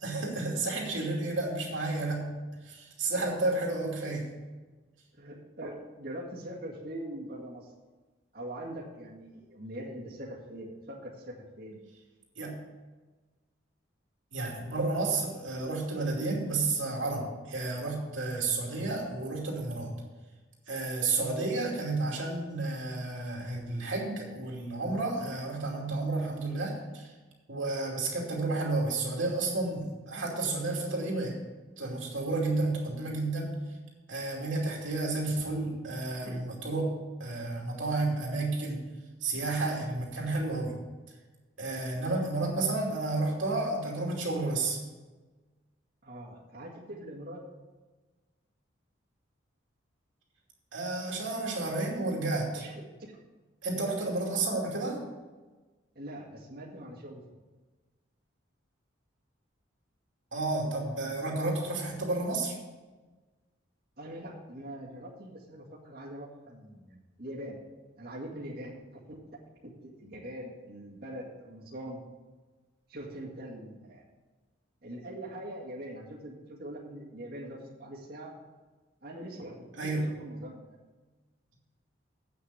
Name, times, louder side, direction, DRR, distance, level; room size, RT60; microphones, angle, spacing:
voice 1, 0.0-2.2 2.6-4.3 12.4-12.5 14.3-19.9 20.7-27.1 27.5-31.4 31.8-33.6 34.1-36.9 37.2-38.8 39.2-40.7 41.6-44.8 50.7-52.5 53.6-55.0 60.3-62.6 79.8-80.1, right 2 dB, 80° right, -2 dB, 2.6 m, -31 dB
voice 2, 5.2-7.7 8.3-11.8 12.4-12.5 24.4-24.6 36.2-36.4 46.0-47.4 52.5-52.7 53.0-53.2 56.0-57.2 61.0-61.1 64.0-67.6 68.0-69.2 69.6-72.0 72.9-74.1 74.8-78.3 79.0-80.8, right 1 dB, 50° right, -6 dB, 2.1 m, -43 dB
8.3 x 6.5 x 8.2 m, 1.3 s
head